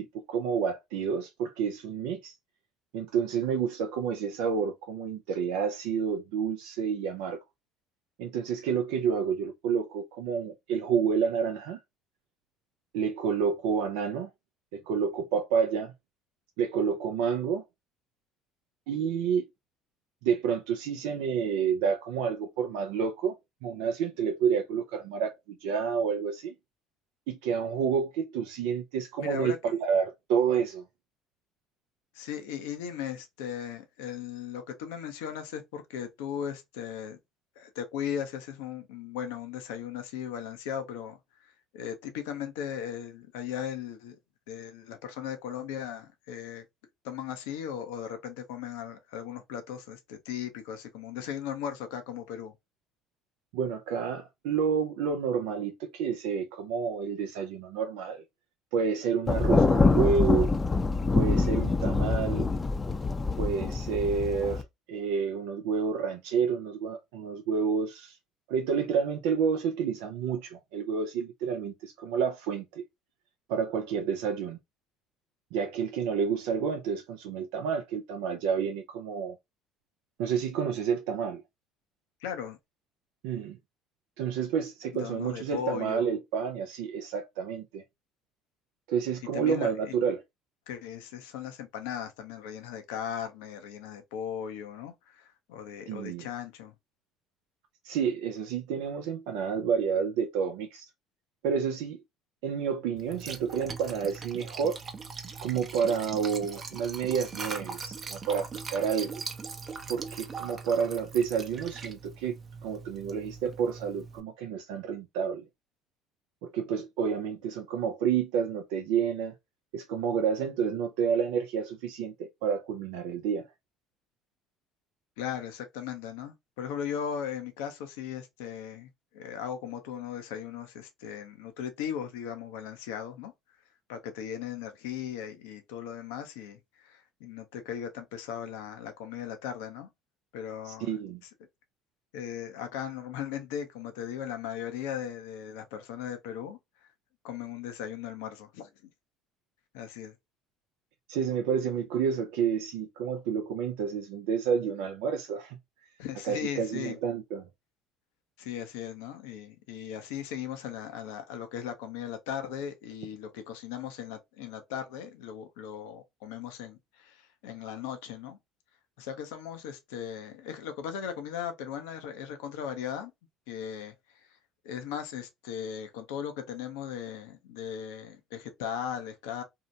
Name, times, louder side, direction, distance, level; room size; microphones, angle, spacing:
voice 1, 0.0-2.3 2.9-7.4 8.2-11.8 12.9-14.3 14.7-15.9 16.6-17.6 18.9-19.5 20.2-23.3 23.6-25.3 25.6-26.5 27.3-30.8 53.5-58.2 58.7-60.5 61.1-62.5 63.4-68.2 68.5-72.8 73.5-74.6 75.5-79.4 80.2-81.4 83.2-83.6 84.2-87.8 88.9-90.2 95.9-96.3 97.8-100.9 101.4-102.0 102.4-104.8 105.4-109.1 109.9-115.4 116.4-119.3 119.7-123.5 140.6-141.2 151.1-155.6 156.2-157.4, right 6 dB, 75° right, 0.3 m, -29 dB
voice 2, 29.2-29.6 32.1-37.2 37.6-44.2 44.5-46.6 47.0-52.5 82.2-82.6 84.9-86.1 89.3-89.9 90.7-96.7 125.2-128.9 129.1-133.3 133.9-139.9 140.3-141.0 142.1-146.6 147.2-148.7 149.7-150.1 156.0-157.0 158.4-168.4 169.0-173.1 173.5-173.9 174.6-179.4, left 9 dB, 80° left, 0.5 m, -37 dB
Thunder, 59.3-64.6, left 3 dB, 25° left, 0.5 m, -25 dB
Liquid, 103.0-114.2, right 5 dB, 35° right, 0.6 m, -41 dB
2.7 x 2.1 x 2.7 m
hypercardioid pair, 70°, 0 cm